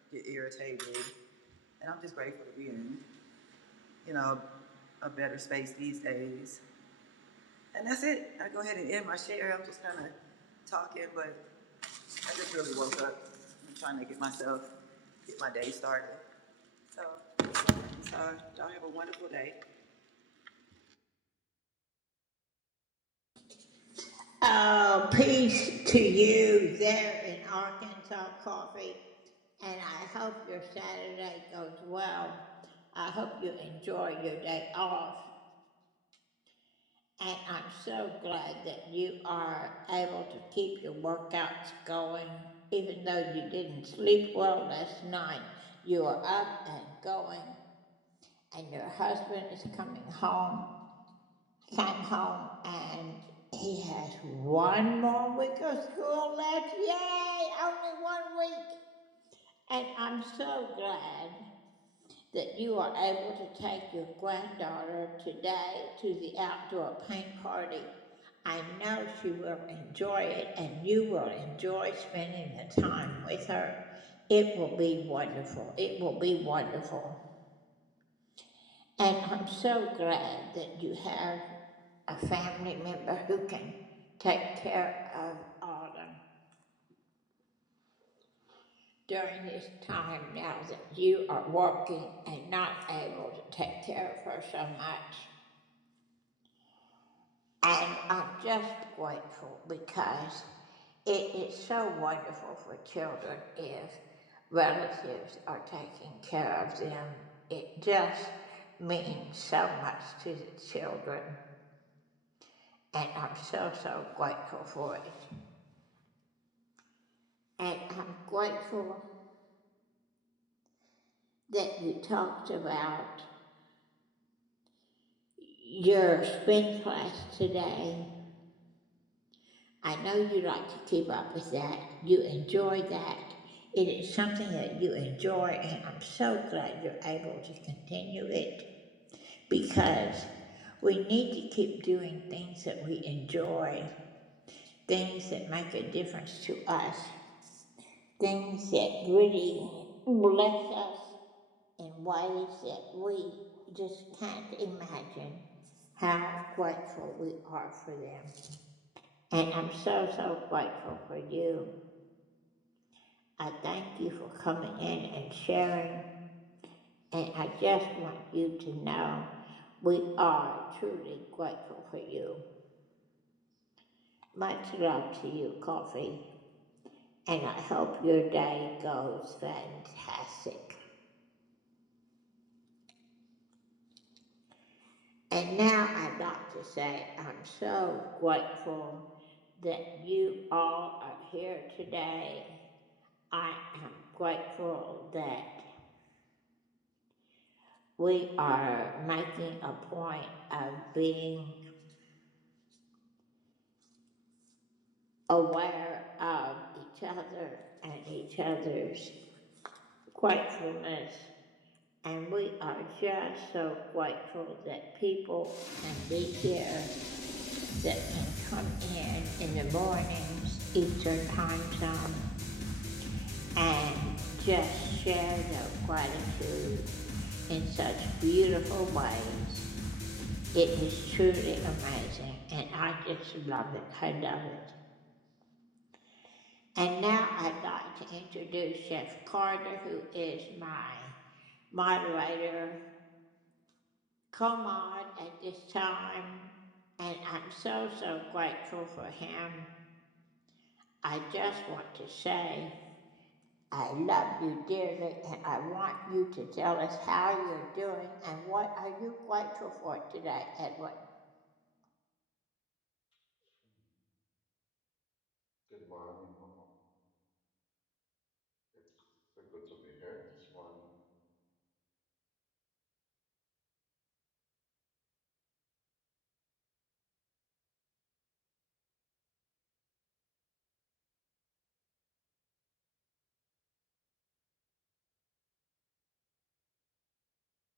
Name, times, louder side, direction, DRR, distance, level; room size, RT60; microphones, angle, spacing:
voice 1, 0.1-1.2 1.5-16.2 16.9-19.6, right 5 dB, 80° right, 12 dB, 0.5 m, -38 dB
voice 2, 23.9-29.0 29.6-32.4 32.9-35.1 37.2-47.6 48.5-50.6 51.7-53.2 53.5-58.6 59.7-61.4 62.3-67.9 68.4-77.1 78.6-81.4 82.1-83.7 84.2-86.2 88.5-88.6 89.1-95.3 97.6-100.5 100.7-104.0 104.5-107.2 107.5-111.4 112.9-115.3 117.6-119.0 121.5-123.1 125.6-128.0 129.8-138.5 139.1-143.9 144.5-147.2 147.5-150.9 151.8-153.4 153.7-155.4 156.0-158.6 159.3-161.7 163.4-166.0 166.6-166.7 167.1-172.4 174.4-176.2 177.3-180.9 185.3-189.0 189.6-192.6 193.3-195.7 198.0-201.6 205.3-209.1 210.2-211.3 212.0-216.9 217.5-222.2 223.0-224.1 224.4-226.9 227.2-229.7 230.2-230.3 230.5-234.6 236.2-236.4 236.7-241.1 241.4-242.8 244.3-246.5 247.0-249.7 251.0-252.7 253.7-260.9, right 1 dB, 20° right, 5 dB, 0.8 m, -34 dB
sound 1, 215.4-232.0, equal, 55° left, 4.1 m, -38 dB
voice 3, 265.7-266.7 268.7-268.8 269.4-270.9, left 1 dB, 30° left, -2 dB, 2.9 m, -54 dB
26.5 x 12.5 x 4.1 m, 1.5 s
head